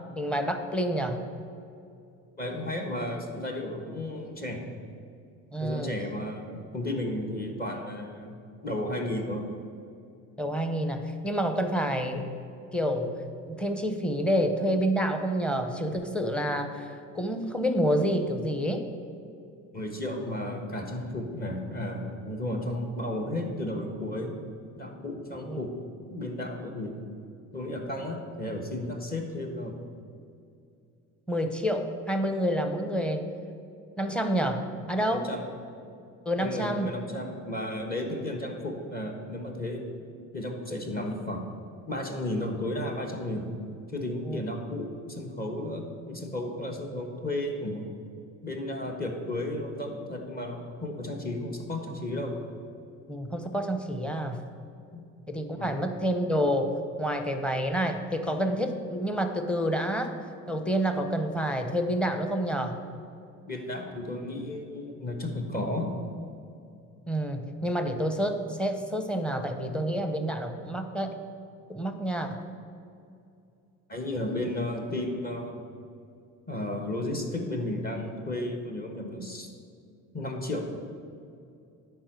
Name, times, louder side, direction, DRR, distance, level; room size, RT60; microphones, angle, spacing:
voice 1, 0.2-1.3 5.5-5.9 10.4-12.3 12.7-18.9 25.5-25.6 31.3-33.2 34.0-35.3 36.2-36.9 44.2-44.4 53.1-54.5 55.3-60.1 60.5-62.8 67.1-71.1 71.7-72.4, equal, 5° left, 6 dB, 0.8 m, -28 dB
voice 2, 2.4-4.6 5.6-8.3 8.6-9.5 19.7-24.3 24.8-25.7 26.1-27.0 27.5-29.7 35.1-35.4 36.3-39.8 40.3-41.4 41.9-43.5 43.9-47.8 48.4-52.3 54.9-55.0 55.5-55.7 63.5-65.9 73.9-75.6 76.5-79.5 80.1-80.8, left 1 dB, 30° left, 2 dB, 1.4 m, -33 dB
10.5 x 4.6 x 7.7 m, 2.5 s
cardioid pair, 105°, 33 cm